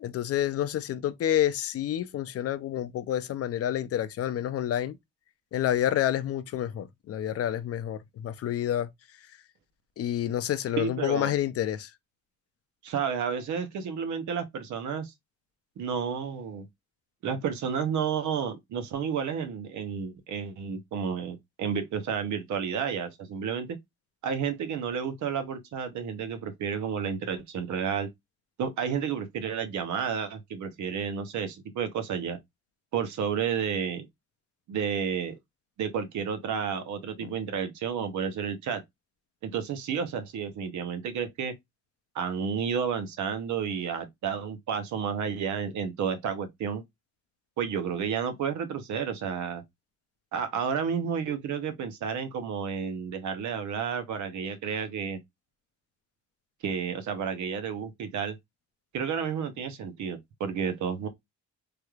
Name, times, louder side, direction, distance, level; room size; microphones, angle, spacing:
voice 1, 0.0-5.0 5.5-8.9 10.0-11.9 37.2-37.3, left 11 dB, 55° left, 0.4 m, -29 dB
voice 2, 10.8-11.3 12.8-15.1 15.8-16.7 17.2-23.8 24.2-28.1 28.6-32.4 32.9-34.1 34.7-35.4 35.8-38.8 39.4-41.5 42.1-46.8 47.6-49.6 50.3-55.2 56.6-58.4 58.9-61.1, right 7 dB, 75° right, 0.8 m, -31 dB
3.4 x 3.1 x 2.3 m
cardioid pair, 150°, 29 cm